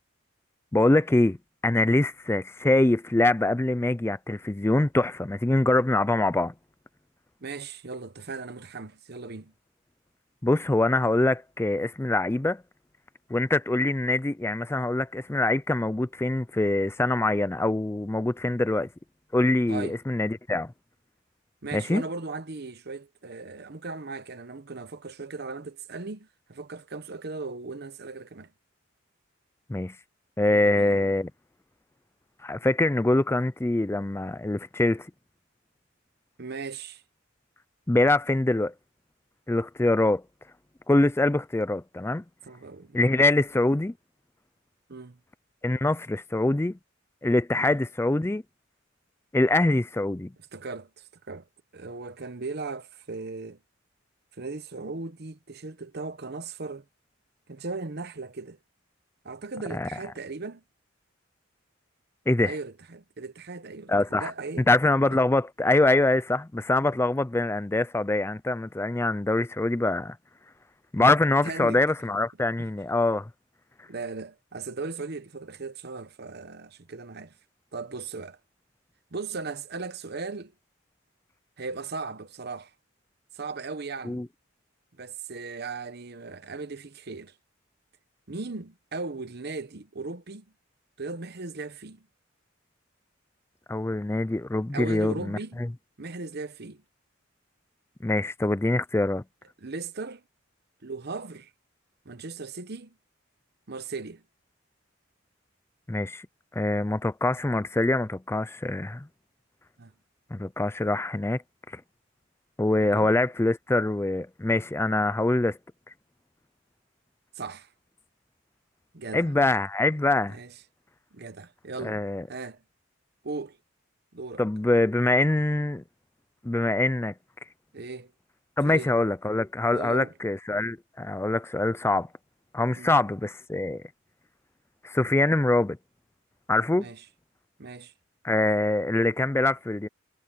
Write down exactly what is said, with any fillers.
بقولك ايه، انا لسه شايف لعبة قبل ما اجي على التلفزيون تحفة. ما تيجي نجرب نلعبها مع بعض؟ ماشي، يلا اتفقنا. انا متحمس، يلا بينا. بص، هو انا هقولك اسم لعيبة وانت تقولي النادي. يعني مثلا هقولك اسم لعيب كان موجود فين في سنة معينة او موجود فين دلوقتي. قولي طيب، اسم النادي بتاعه. ماشي. ماشي. وانا برضو عندي شويه آه ممكن اعمل معاك، يعني انا ممكن افكر شويه كده على ما انت تسالني. هفكر في كام سؤال كده وانا اسالك انا كمان. ماشي. يلا بينا. أه... فاكر نجولو كانتي لما اللي في تشيلسي؟ ماشي. بيلعب فين دلوقتي؟ الاختيارات، كل سؤال باختيارات، تمام. صعب قوي، الهلال ماشي. السعودي، مم. النصر السعودي، الاتحاد السعودي، الاهلي السعودي. افتكرت افتكرت هو كان بيلعب في في نادي سعودي، التيشيرت بتاعه كان اصفر، كان شبه النحله كده. اعتقد ده الاتحاد آه. تقريبا. ايه ايوه، ده؟ الاتحاد الاتحاد ايوه اه الاتحاد. صح، لا، انت ايه. عارف ان انا بتلخبط. ايوه ايوه ايوه صح، بس انا بتلخبط بين الانديه السعوديه. يعني انت لما تسالني عن الدوري السعودي ب... بعرف ان هو في السعوديه، تهنج. بس ما اعرفش يعني مين. اه. لا لا، اصل الدوري السعودي الفترة الأخيرة اتشهر، فعشان كده أنا عارف. طب بص بقى. بص، أنا هسألك سؤال هيبقى صعب بصراحة، صعب قوي يعني. بس يعني أمل فيك خير. مين أول نادي أوروبي رياض محرز لعب فيه؟ اول نادي اوروبي أول نادي رياض أوروبي محلي. محرز لعب فيه. ماشي، طب اديني اختيارات. ليستر، لو هافر، مانشستر سيتي، مارسيليا. ماشي. آه ما توقعش مارسيليا، ما توقعش آه ما توقعش راح هناك. وهو فكر. لعب في ليستر. وماشي، انا هقول ليستر. صح. جدع. عيب بقى، عيب بقى. ماشي. جدع، يلا. آه ها. قول. طب دورك. بما ان بما انك ايه. طب في ماشي، ايه. هقولك هقولك هقول- قول. هقولك سؤال هقولك سؤال صعب. هو مش مم. صعب بس آه، سفيان مرابط، عارفه؟ ماشي. ماشي. آه اللي كان بيلعب في اليونايتد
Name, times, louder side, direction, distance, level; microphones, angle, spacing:
voice 1, 0.7-1.4 1.6-6.5 10.4-12.6 13.3-18.9 19.3-20.7 21.7-22.0 29.7-30.0 30.4-31.3 32.4-35.1 37.9-38.7 39.5-40.2 40.9-42.2 42.9-43.9 45.6-46.8 47.2-48.4 49.3-50.3 59.7-59.9 62.3-62.6 63.9-64.3 64.7-70.2 70.9-73.3 84.0-84.3 93.7-95.7 98.0-99.2 105.9-106.3 106.6-109.0 110.3-111.4 111.7-111.8 112.6-115.6 119.1-120.4 121.8-122.2 124.4-125.8 126.4-127.1 128.6-132.1 132.5-133.8 134.8-135.8 136.5-136.9 138.2-139.9, left 2 dB, 10° left, 0.4 m, -24 dB
voice 2, 7.4-9.5 19.7-20.0 21.6-28.5 30.5-31.1 36.4-37.0 42.5-43.2 44.9-45.2 47.5-47.8 50.5-51.5 51.7-53.6 54.4-56.8 57.5-58.6 59.2-60.6 62.4-64.7 71.4-71.8 72.6-72.7 73.9-77.3 77.7-78.4 79.1-80.5 81.6-82.7 83.3-84.3 85.0-87.3 88.3-90.4 91.0-92.1 94.7-95.6 96.0-96.8 99.6-100.2 100.8-101.5 102.0-102.9 103.7-104.2 109.8-109.9 112.8-113.1 117.4-117.7 118.9-119.3 120.3-120.5 121.1-122.0 122.3-122.6 123.2-123.6 124.1-124.4 127.7-128.1 128.6-128.9 129.7-130.1 132.8-133.0 136.8-137.0 137.6-137.9, right 3 dB, 55° right, 1.0 m, -37 dB
head